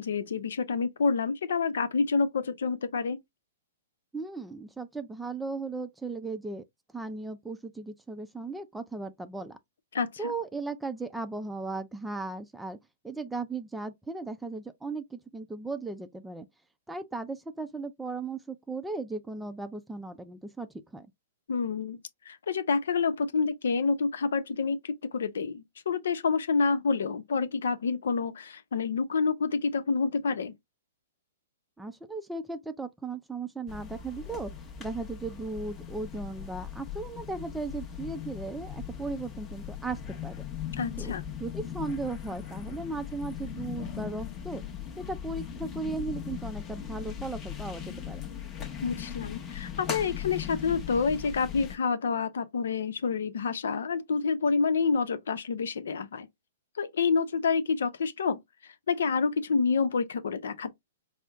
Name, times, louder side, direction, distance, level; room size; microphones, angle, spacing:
voice 1, 0.0-3.2 9.9-10.3 21.5-22.0 22.3-30.5 40.8-41.2 48.8-56.3 56.8-60.7, left 5 dB, 80° left, 0.6 m, -28 dB
voice 2, 4.1-6.6 6.9-9.6 10.2-12.8 13.0-16.5 16.9-21.1 31.8-34.5 34.8-40.4 41.0-41.1 41.4-44.6 45.0-48.3, right 3 dB, 5° right, 0.4 m, -36 dB
sound 1, 33.7-51.8, left 9 dB, 25° left, 0.9 m, -39 dB
4.2 x 2.0 x 3.4 m
hypercardioid pair, 135°, 0 cm